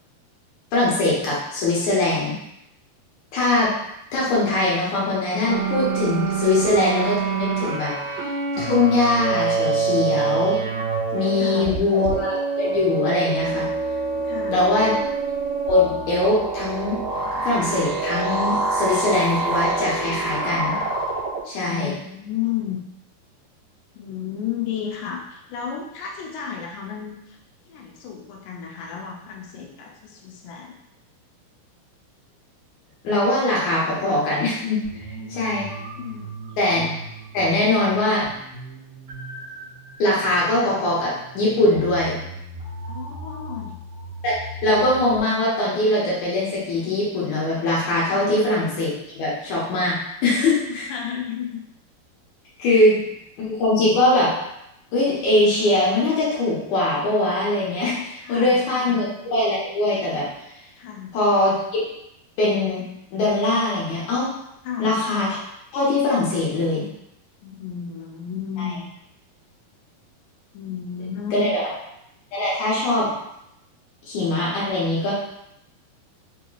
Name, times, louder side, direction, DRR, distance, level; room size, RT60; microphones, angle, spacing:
voice 1, 0.7-2.3 3.3-3.7 4.1-8.3 8.6-10.6 11.1-13.7 14.5-14.9 15.7-17.0 17.4-20.8 21.5-21.9 33.0-34.8 35.3-35.7 36.6-36.9 37.3-38.3 40.0-42.2 44.2-44.4 44.6-50.9 52.6-53.0 53.4-54.3 54.9-60.3 61.1-61.8 62.4-64.3 64.8-65.3 65.7-66.9 68.6-68.7 71.3-71.6 72.3-73.1 74.1-75.1, left 2 dB, 65° left, -6 dB, 2.1 m, -21 dB
sound 1, 5.5-21.4, right 4 dB, 85° right, 2.5 m, -26 dB
voice 2, 11.1-11.7 14.2-14.6 21.6-22.8 23.9-27.4 27.7-30.7 35.2-35.5 36.0-36.3 37.4-37.5 42.9-43.8 48.1-48.3 50.7-51.6 52.7-52.9 58.2-59.0 60.8-61.1 64.6-64.9 67.4-68.8 70.5-71.6, left 8 dB, 80° left, 0 dB, 1.9 m, -33 dB
sound 2, 34.8-45.2, right 1 dB, 60° right, 1.5 m, -38 dB
5.9 x 3.0 x 2.3 m, 0.81 s
omnidirectional pair, 4.6 m